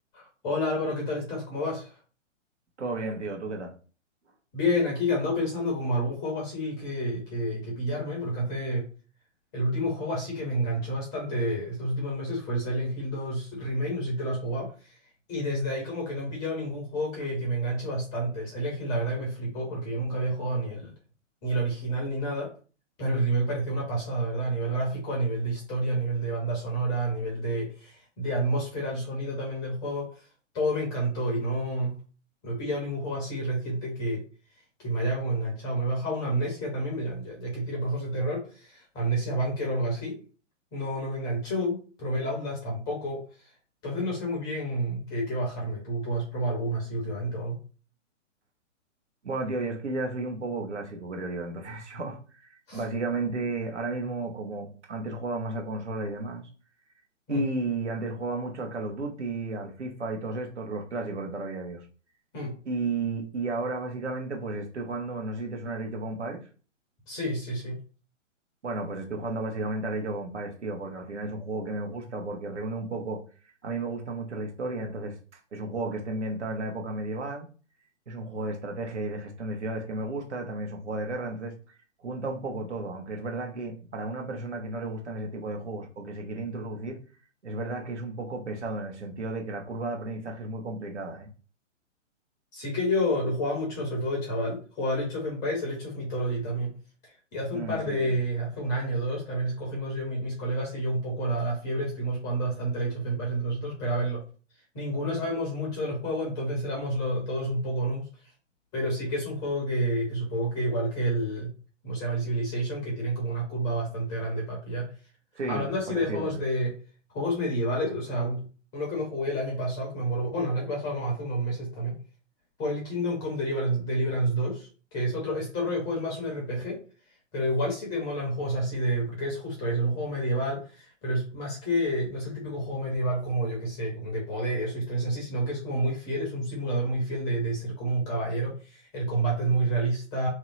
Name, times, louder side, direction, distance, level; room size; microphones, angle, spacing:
voice 1, 0.1-2.0 4.5-8.9 9.5-15.0 15.3-20.9 21.4-22.5 23.0-30.3 30.5-32.0 32.4-34.2 34.8-40.2 40.7-43.2 43.8-47.6 52.7-52.8 57.3-57.4 62.3-62.6 67.1-67.8 92.5-96.8 97.0-104.2 104.7-108.1 108.7-111.5 111.8-114.9 115.5-116.8 117.1-118.5 118.7-122.0 122.6-126.8 127.3-140.3, right 1 dB, 10° left, 0.6 m, -29 dB
voice 2, 2.8-3.7 49.2-56.4 57.3-61.9 62.6-66.4 68.6-73.2 73.6-75.2 75.5-77.5 78.1-81.5 82.0-87.0 87.4-91.3 97.5-98.1 115.3-116.4, right 2 dB, 65° right, 1.1 m, -33 dB
3.2 x 2.8 x 4.0 m
figure-of-eight pair, 125°, 38 cm